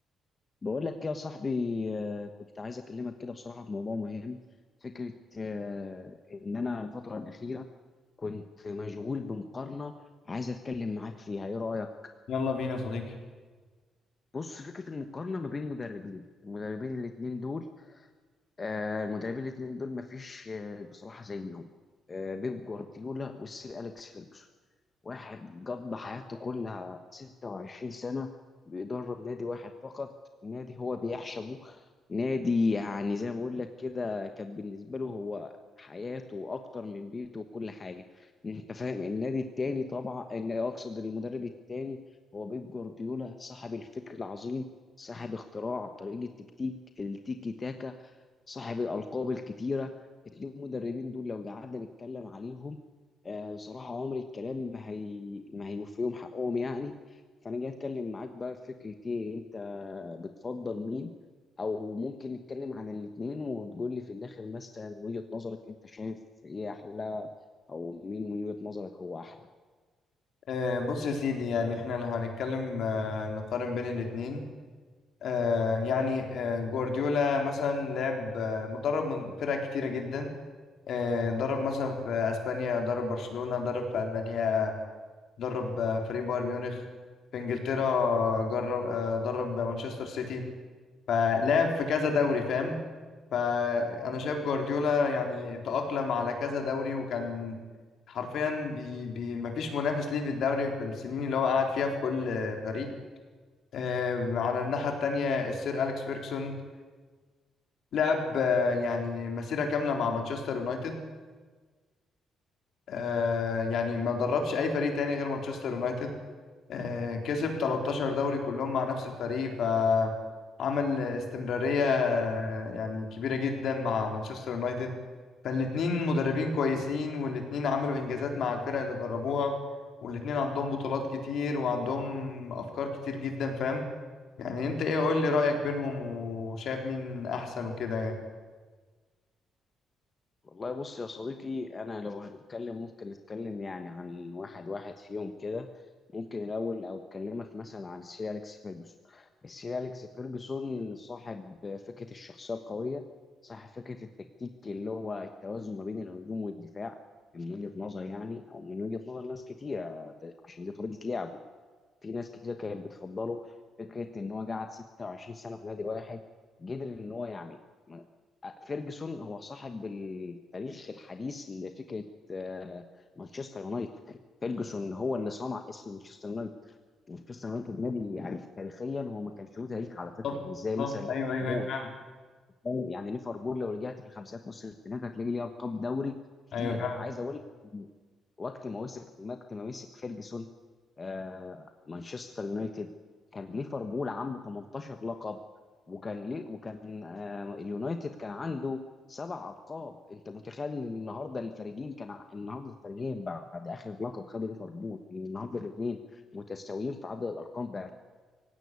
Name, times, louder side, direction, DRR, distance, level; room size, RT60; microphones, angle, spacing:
voice 1, 0.6-4.4 4.8-7.6 8.2-9.9 10.3-11.9 14.3-18.1 18.6-21.7 22.1-24.5 25.0-28.4 28.7-30.1 30.4-42.0 42.3-44.7 45.0-46.3 46.6-48.2 48.5-52.8 53.2-61.1 61.6-67.3 67.7-69.4 140.4-145.8 146.1-153.1 153.4-157.0 157.3-161.4 162.0-166.2 166.6-167.6 167.9-168.1 168.4-172.0 172.3-176.8 177.1-181.1 181.4-181.7 182.6-186.2 186.6-187.4 187.7-187.9 188.4-190.5 191.0-192.9 193.3-195.4 195.9-207.9, left 4 dB, 35° left, 7 dB, 1.2 m, -36 dB
voice 2, 12.3-13.0 70.5-74.4 75.2-80.3 80.9-84.8 85.4-86.8 87.3-90.4 91.1-92.8 93.3-97.6 98.1-102.9 103.7-106.5 107.9-111.0 112.9-116.1 116.7-120.1 120.6-124.9 125.4-129.5 130.0-133.9 134.4-138.1 180.2-180.3 180.8-181.9 186.5-187.0, left 4 dB, 70° left, 3 dB, 3.9 m, -29 dB
18.0 x 16.5 x 9.7 m, 1.4 s
cardioid pair, 90°, 0 cm